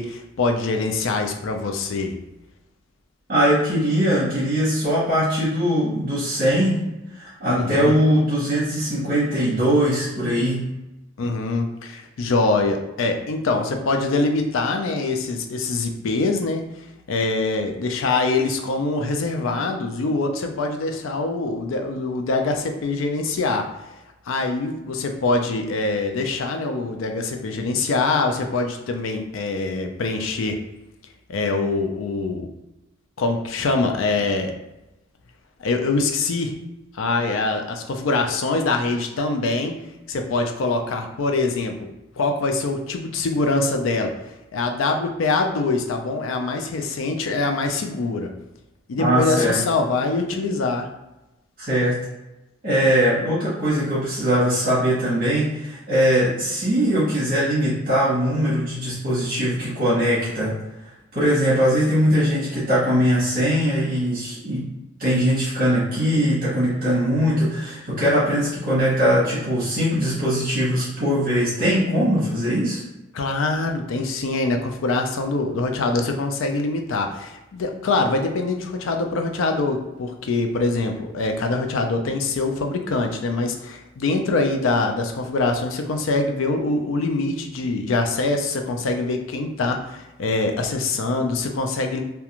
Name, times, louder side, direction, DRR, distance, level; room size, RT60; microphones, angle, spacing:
voice 1, 0.0-2.2 7.5-8.0 11.2-16.6 17.1-23.7 24.3-30.6 31.3-32.5 33.2-34.5 35.6-36.5 36.9-39.7 40.1-44.2 44.5-48.3 48.9-50.9 72.3-72.5 73.1-92.0, left 3 dB, 80° left, 4 dB, 0.4 m, -24 dB
voice 2, 3.3-6.8 7.2-10.7 49.0-49.6 51.6-52.0 52.6-60.5 61.1-64.7 65.0-72.8, equal, 45° right, -8 dB, 0.9 m, -21 dB
2.4 x 2.2 x 2.9 m, 0.97 s
head